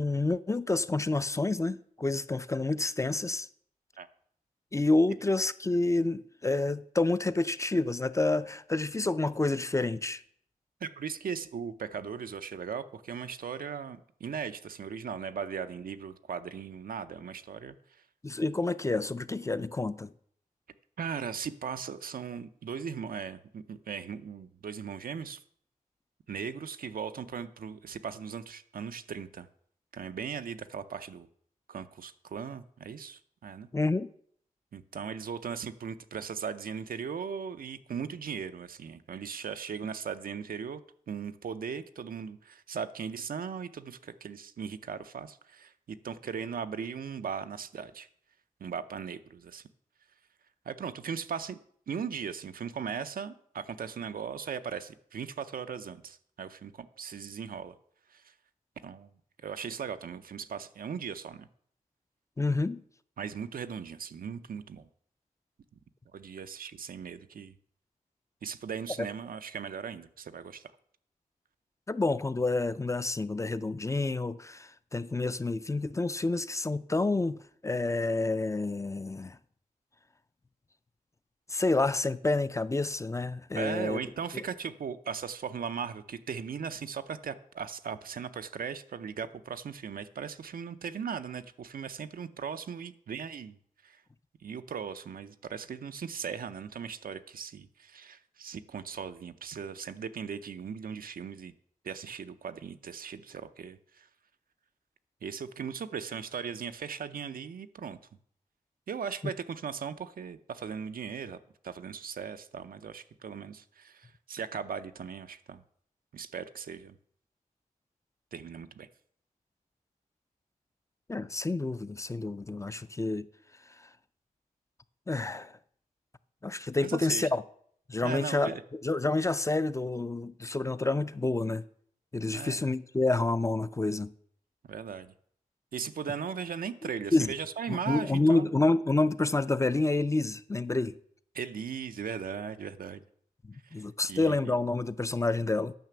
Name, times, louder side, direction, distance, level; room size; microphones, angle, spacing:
voice 1, 0.0-3.5 4.7-10.2 18.2-20.1 33.7-34.1 62.4-62.8 71.9-79.4 81.5-84.0 84.3-84.4 121.1-123.3 125.1-125.5 126.4-127.4 127.9-131.6 132.1-134.1 137.1-137.3 137.7-140.9 143.4-145.7, left 2 dB, 20° left, 0.4 m, -28 dB
voice 2, 10.8-17.8 21.0-25.4 26.3-29.5 29.9-31.3 31.7-33.7 34.7-40.8 41.1-48.1 48.6-49.6 50.7-51.6 51.9-57.7 58.1-58.3 58.8-59.1 59.4-61.5 63.2-64.9 66.1-67.6 68.4-70.6 83.6-93.6 93.8-94.0 94.4-101.5 101.8-104.1 105.2-108.0 108.9-111.4 111.6-115.6 116.1-117.0 118.3-118.9 126.8-127.3 128.0-128.6 132.3-132.7 134.7-135.1 135.7-138.5 141.3-143.0 143.6-144.5, right 7 dB, 85° right, 0.5 m, -38 dB
9.2 x 5.8 x 6.8 m
wide cardioid pair, 80°, 14 cm